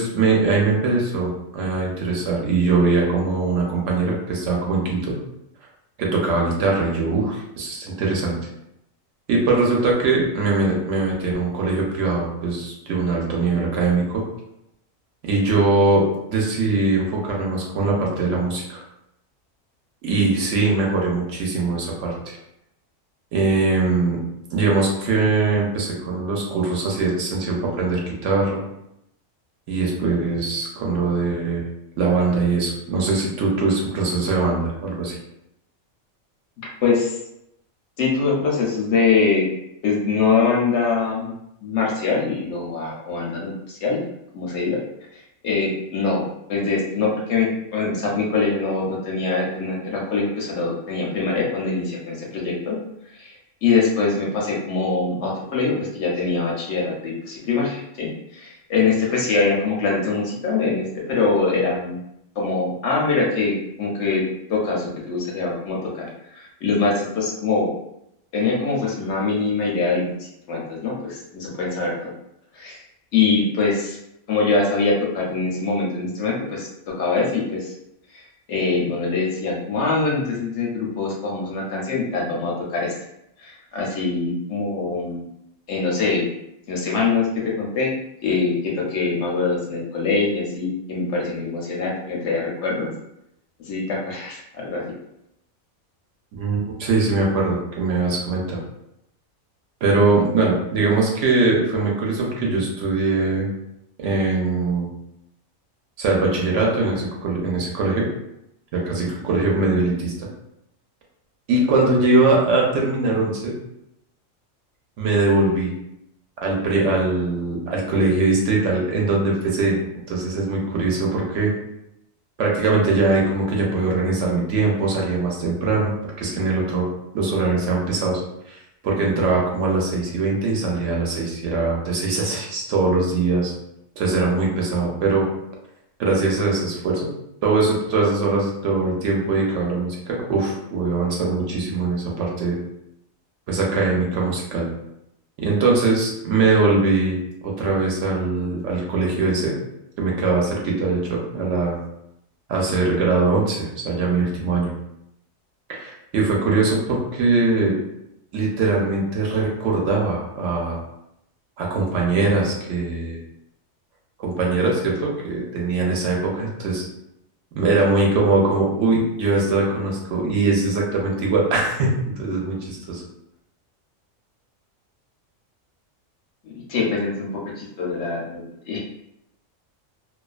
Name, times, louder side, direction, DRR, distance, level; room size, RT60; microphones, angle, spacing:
voice 1, 0.0-5.1 6.0-8.4 9.3-14.2 15.2-18.8 20.0-22.4 23.3-24.2 24.5-28.6 29.7-31.6 32.0-35.2 96.4-98.6 99.8-103.5 104.0-104.9 106.0-108.1 108.7-110.1 111.5-113.5 115.0-115.7 116.4-119.8 120.1-121.5 122.4-126.9 127.1-128.2 128.5-133.5 134.0-135.3 136.0-137.1 137.4-142.6 143.5-144.7 145.4-147.2 147.4-149.5 150.0-151.8 152.5-154.7 155.7-157.8 158.3-160.8 161.6-163.2 164.2-166.8 167.5-173.0, right 3 dB, 70° right, -2 dB, 0.9 m, -21 dB
voice 2, 36.8-37.2 38.0-39.5 39.8-41.3 41.6-44.0 44.3-44.8 45.4-46.2 46.5-52.8 53.2-53.3 53.6-62.0 62.4-64.2 64.5-66.0 66.3-67.7 68.3-70.1 70.5-72.1 72.5-72.8 73.1-74.0 74.3-76.7 77.0-77.7 78.1-82.9 83.4-85.3 85.7-86.2 86.7-87.3 87.6-87.9 88.2-92.9 93.7-94.8 176.4-178.4 178.7-178.8, left 4 dB, 65° left, -2 dB, 0.8 m, -23 dB
2.4 x 2.2 x 2.3 m, 0.81 s
omnidirectional pair, 1.4 m